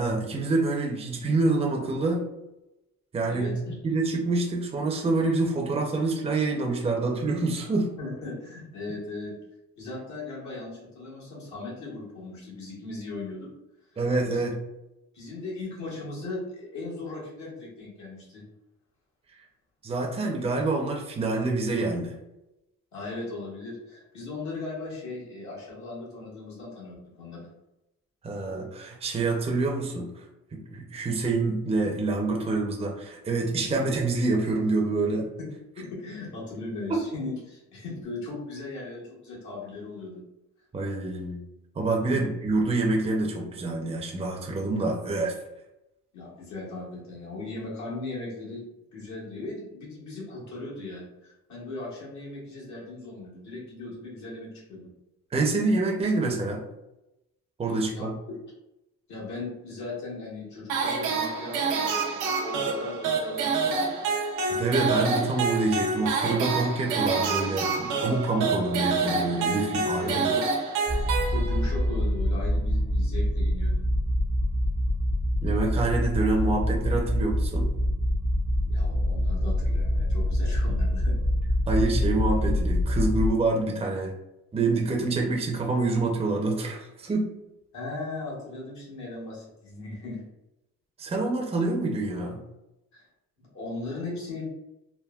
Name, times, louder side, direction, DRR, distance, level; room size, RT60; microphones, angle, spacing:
voice 1, 0.0-2.3 3.1-7.9 14.0-14.6 19.8-22.1 28.2-30.1 30.5-35.3 36.9-37.0 40.7-41.4 41.8-45.3 55.3-56.6 57.6-58.1 64.5-70.2 75.4-77.7 81.7-84.1 84.5-87.3 91.0-92.4, right 3 dB, 20° right, 0 dB, 0.6 m, -26 dB
voice 2, 3.3-3.7 8.0-9.3 9.8-13.5 14.2-14.4 15.1-18.4 22.9-27.5 35.8-40.2 42.1-42.3 46.1-48.6 48.9-54.9 57.9-58.4 59.1-64.0 70.0-70.5 71.3-73.8 78.6-81.2 87.7-90.2 92.9-93.1 93.4-94.5, left 2 dB, 70° left, -5 dB, 1.4 m, -38 dB
sound 1, 60.7-71.8, right 4 dB, 85° right, 0.6 m, -27 dB
sound 2, 70.9-83.3, left 1 dB, 35° left, 0.9 m, -25 dB
3.4 x 2.1 x 2.3 m, 0.92 s
cardioid pair, 90°, 30 cm